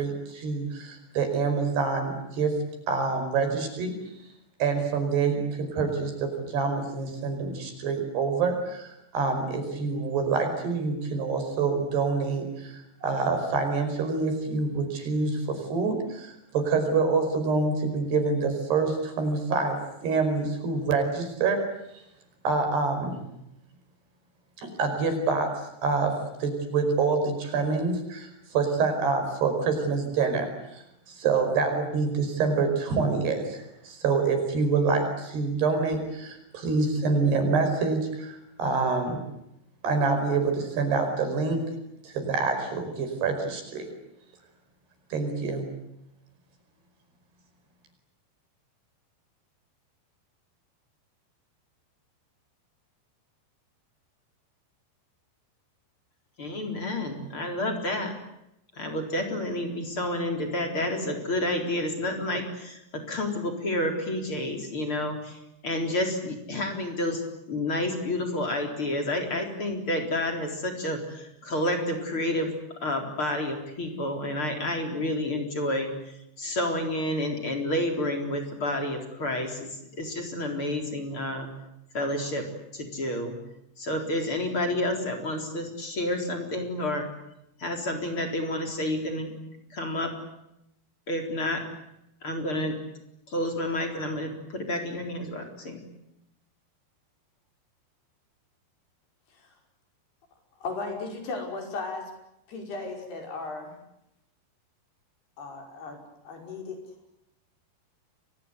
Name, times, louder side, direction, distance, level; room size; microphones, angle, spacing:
voice 1, 0.0-2.6 2.9-4.0 4.6-21.6 21.9-22.0 22.5-23.2 24.6-25.5 25.8-39.2 39.8-41.6 42.0-43.9 45.1-45.7, right 4 dB, 70° right, 7.1 m, -26 dB
voice 2, 56.4-58.1 58.8-67.2 67.5-72.6 72.8-75.9 76.4-79.7 80.0-81.5 81.9-82.4 82.7-83.3 83.8-87.0 87.6-89.3 89.7-90.1 91.1-91.6 92.2-92.7 93.3-95.8, left 1 dB, 30° left, 4.5 m, -29 dB
voice 3, 100.6-102.1 102.5-103.8 105.4-106.8, left 3 dB, 65° left, 7.4 m, -36 dB
30.0 x 23.0 x 8.3 m
omnidirectional pair, 4.9 m